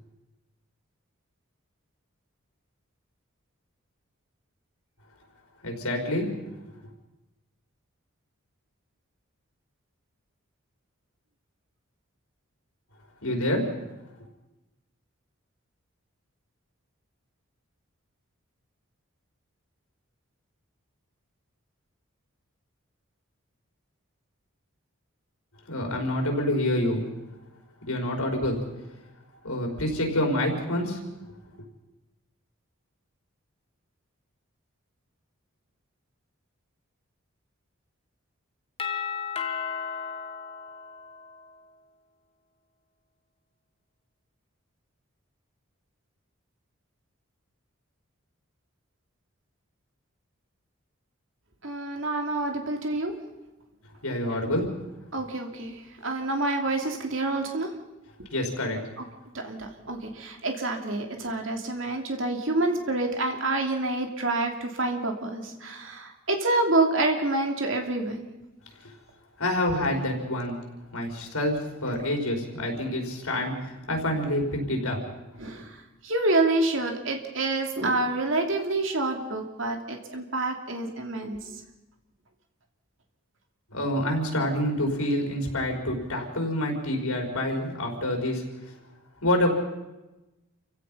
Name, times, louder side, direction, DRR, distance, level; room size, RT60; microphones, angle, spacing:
voice 1, 5.6-6.3 13.2-13.6 25.7-27.1 27.9-28.6 29.4-31.0 54.0-54.7 58.3-58.8 68.8-68.9 69.4-70.6 70.9-75.0 83.7-88.4 89.2-89.5, left 1 dB, 90° left, 1 dB, 5.2 m, -27 dB
Doorbell, 38.8-41.6, left 6 dB, 25° left, 1.5 m, -34 dB
voice 2, 51.6-53.1 54.3-54.4 55.1-57.7 59.4-68.3 75.4-75.8 76.0-81.6, right 2 dB, 65° right, 3 dB, 2.8 m, -27 dB
28.5 x 16.5 x 5.7 m, 1.0 s
head